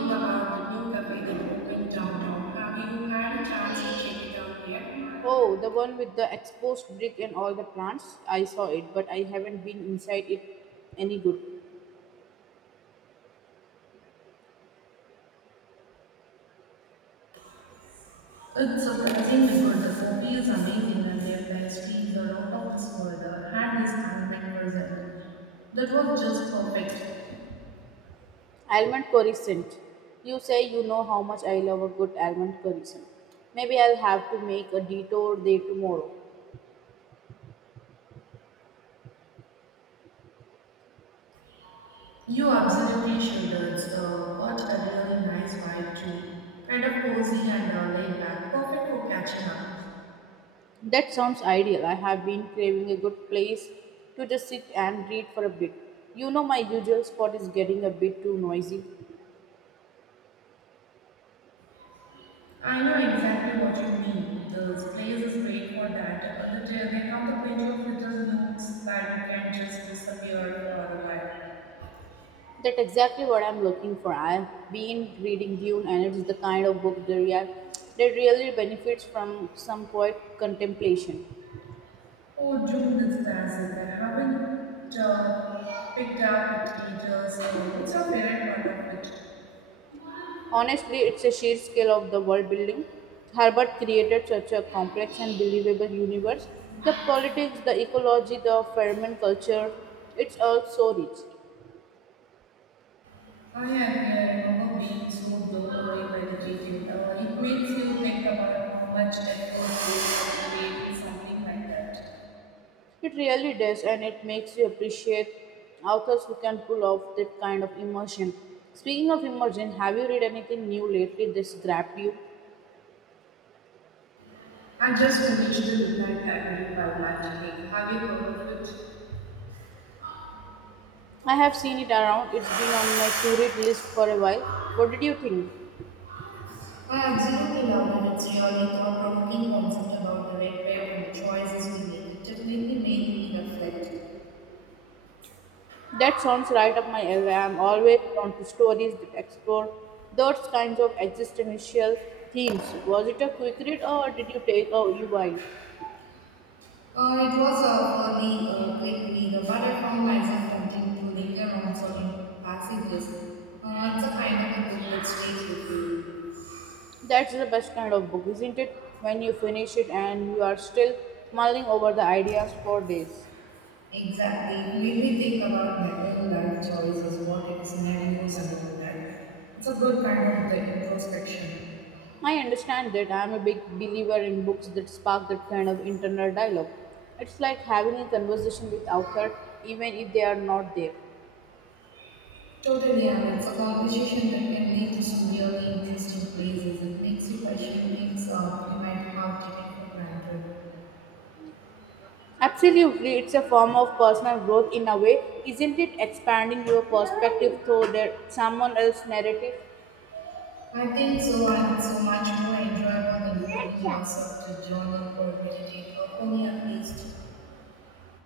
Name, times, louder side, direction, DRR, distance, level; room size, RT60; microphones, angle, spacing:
voice 1, 0.0-5.5 17.3-17.5 18.3-25.0 25.7-27.0 41.6-41.9 42.3-46.3 46.7-49.6 62.1-62.3 62.6-71.3 71.8-71.9 72.3-72.5 81.5-81.6 82.4-84.4 84.9-89.1 89.9-90.6 94.7-95.4 96.7-97.0 99.5-99.6 103.1-111.9 124.2-128.8 129.1-129.2 129.5-129.6 130.0-130.5 131.2-131.4 132.4-133.4 133.7-133.9 134.1-134.8 136.0-143.8 144.1-144.2 145.7-146.3 146.7-146.8 147.6-147.8 153.8-154.1 155.4-155.5 156.6-162.1 162.4-163.1 163.6-165.9 166.3-166.8 168.7-168.8 171.3-171.4 173.3-179.2 179.6-182.2 188.8-189.2 189.8-190.0 192.0-200.4 200.7-202.5 203.4-203.5 207.7-207.8 210.1-217.6, right 3 dB, 85° right, 1 dB, 5.4 m, -28 dB
voice 2, 5.2-8.0 8.3-10.4 11.0-11.4 28.7-29.6 30.3-32.8 33.6-36.1 50.8-53.6 54.2-55.7 56.2-58.8 72.6-77.5 78.0-81.2 87.5-87.7 90.5-92.8 93.3-96.4 96.9-99.7 100.2-101.1 113.0-115.3 115.8-118.4 118.9-122.1 131.3-134.4 134.8-135.5 145.9-148.3 148.6-149.7 150.2-152.0 152.3-152.6 152.9-155.4 155.8-156.0 167.0-168.7 169.0-171.0 171.3-173.1 182.2-186.7 187.2-189.3 189.6-190.9 197.6-197.8 201.4-201.5 202.4-209.6 213.5-214.1, right 10 dB, 45° right, 14 dB, 0.5 m, -25 dB
28.5 x 21.5 x 7.2 m, 2.3 s
hypercardioid pair, 75°, 0 cm